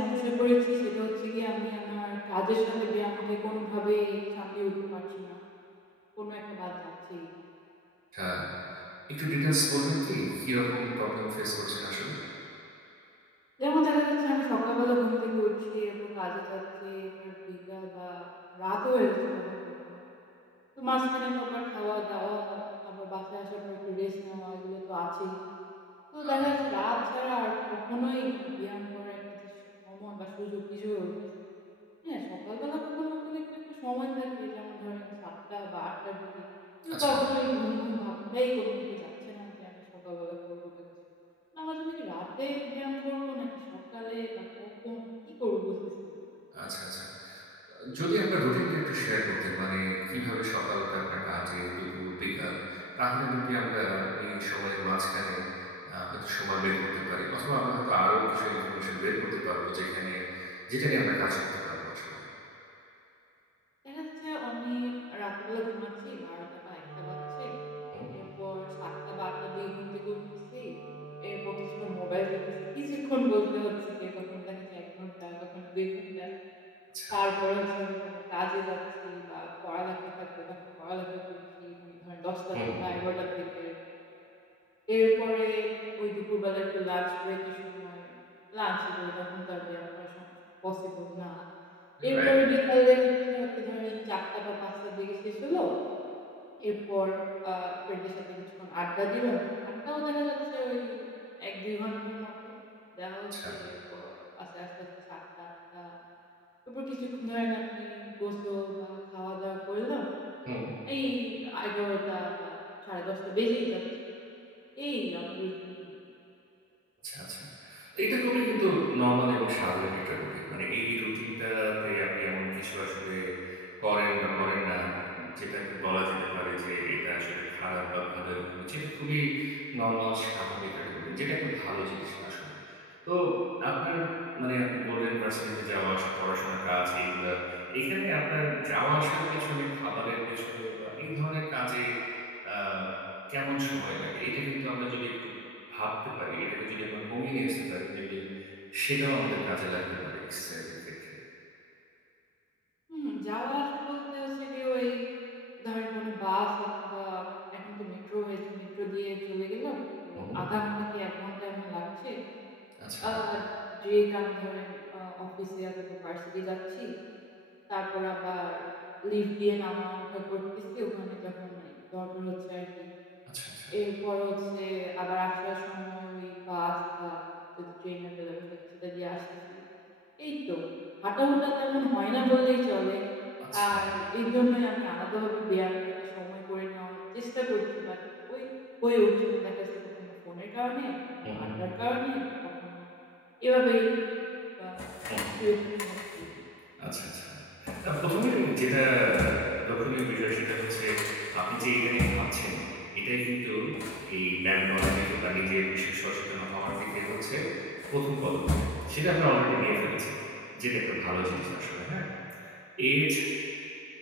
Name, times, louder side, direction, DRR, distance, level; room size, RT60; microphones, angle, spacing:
voice 1, 0.0-5.4 6.2-7.3 13.6-18.3 18.5-20.0 20.8-25.4 26.1-29.2 29.9-31.1 32.0-33.4 33.7-36.5 36.8-40.7 41.5-43.5 43.9-45.1 45.4-45.7 46.0-46.1 63.8-67.5 68.1-70.2 70.5-70.8 71.2-72.4 72.7-73.7 74.0-76.3 77.1-83.7 84.9-85.7 86.0-88.1 88.5-90.1 90.6-91.4 92.0-95.7 96.6-101.1 101.4-102.5 103.0-105.9 106.7-110.0 110.9-112.6 112.8-113.8 114.8-115.9 152.9-155.0 155.6-157.2 157.5-162.2 163.0-163.5 163.8-166.9 167.7-168.7 169.0-170.4 170.7-172.9 173.7-177.3 177.6-178.4 178.8-179.2 179.5-179.6 180.2-180.7 181.0-183.0 183.5-188.0 188.3-188.5 188.8-189.7 190.0-190.9 191.2-192.2 192.6-192.9 193.4-194.0 194.6-194.8 195.4-195.5 195.8-196.4, left 1 dB, 20° left, -6 dB, 3.8 m, -32 dB
voice 2, 8.1-8.8 9.1-12.2 26.2-26.5 36.9-37.2 46.5-62.2 67.9-68.1 76.9-77.2 82.5-82.8 92.0-92.3 103.3-103.6 110.5-110.7 117.0-132.6 133.1-142.0 142.4-142.9 143.3-145.3 145.7-150.7 151.0-151.1 160.2-160.4 162.8-163.1 173.3-173.7 183.4-183.8 191.2-191.6 195.1-195.3 196.8-202.6 202.9-210.2 210.5-212.1 212.4-213.2, equal, 45° right, -6 dB, 4.0 m, -31 dB
Wind instrument woodwind instrument, 66.8-72.8, right 4 dB, 80° right, 4.3 m, -43 dB
sound 1, 194.7-196.4 197.7-199.6 200.0-200.1 200.3-202.5 203.6-205.4 206.2-207.5 207.8-209.1, left 1 dB, 60° left, 2.0 m, -36 dB
27.0 x 15.5 x 2.6 m, 2.9 s
head